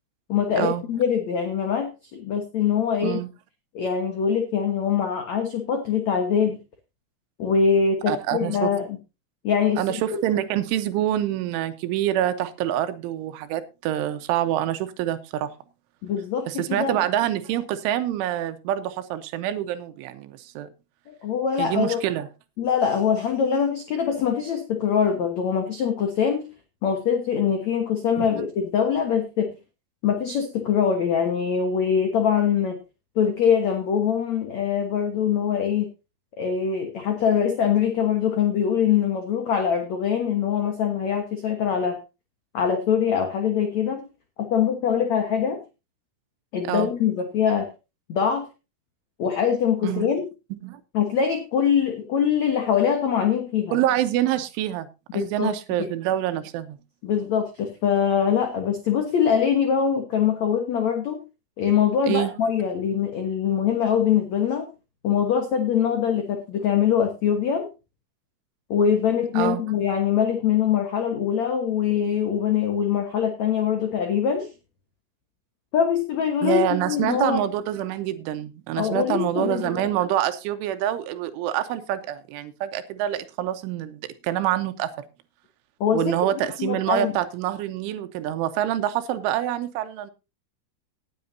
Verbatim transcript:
هُم تقريبًا آه. هربوا يعني ما ماتش، بس إن هو إيه، إمم. يعني بيقول لِك يعني هُم عاشوا فترة عذاب أ أنا شُفت وتفكيرها يعني أنا شُفت إن كان في سجون كبيرة تحت الأرض وحاجات صعبة، أنا شُفت ده بصراحة. بالضبط بس سمعت كده. بعدها إن في انقسام برضه حصل شمال وجنوب يعني، بس هو هي دي لأ، هو المشكلة. لا، لأ، هو الحمد لله ما فيش كده، بس ما فيش استقرار برضه، هو ما فيش انقسام، ما وصلش إن في انقسام ما ب في الدولة، بس ما فيش استقرار يعني، وطبعًا تركيا جنبهم آآ برضه إن هو إيه، آآ حتى رئيس أمريكا برضه كان بيقول إن مبروك على أردوغان إن هو مثلًا هيعرف يسيطر على على سوريا أو حاجة زي كده. أصلًا بُصّي هاقول لِك على حاجة، الدولة آه. بيبقى فيها ضعف وحالة إمم. انقسام، هتلاقي كل كل اللي حواليها طمعانين فيها. كُلّه عايز ينهش فيها، عايز بالضبط ينهش في في كده. الدولة نفسها. بالضبط، فلأ، بس بُصّي اللي قلقني بقى وكان مخوّفنا برضه، آآ موضوع بقى إيه؟ المَيّة اللي م المهم أوي بالنسبة لنا، وموضوع سد النهضة اللي كانت بتعمله أثيوبيا، وبنت آه. منه يعني مَلِت منه المرحلة الأولى و وبن والمرحلة التانية برضه تقريبًا. فبس بيقولوا لنا ياه! أنا يعني إن سمعت عن هو الموضوع ده زمان جدًا، أنا آه، هو سمعت عن لسه الموضوع ده زمان، بادئ. موضوع أثيوبيا ده و و وقفل فجأة، يعني فجأة كده لقيت خلاص إن الد الكلام عنه اتقفل، هو وإن هو سِكِت تقسيم متأخر المَيّة أوي. بتاعة نهر النيل وكده، هو فعلًا ده حصل بقى يعني فعلًا؟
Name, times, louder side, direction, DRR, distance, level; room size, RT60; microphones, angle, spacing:
voice 1, 0.3-3.2 3.7-6.6 7.4-9.0 9.4-10.0 16.0-17.0 21.1-22.0 22.6-26.5 26.8-29.5 30.0-32.8 33.1-35.9 36.4-42.0 42.5-44.0 44.4-45.6 46.5-47.7 48.1-48.5 49.2-50.2 50.9-53.8 55.1-55.5 57.0-61.2 61.6-64.7 65.0-67.7 68.7-74.5 75.7-77.4 78.8-79.9 85.8-86.1 86.6-87.1, left 7 dB, 85° left, 4 dB, 1.5 m, -23 dB
voice 2, 8.1-8.7 9.8-15.5 16.5-20.7 21.6-22.3 28.2-28.3 46.7-46.9 49.8-50.1 50.6-50.8 53.7-54.9 55.1-56.8 62.1-62.4 69.4-69.6 76.4-84.9 85.9-90.1, right 12 dB, 85° right, 10 dB, 3.4 m, -26 dB
18.5 x 9.1 x 2.7 m, 0.27 s
omnidirectional pair, 5.4 m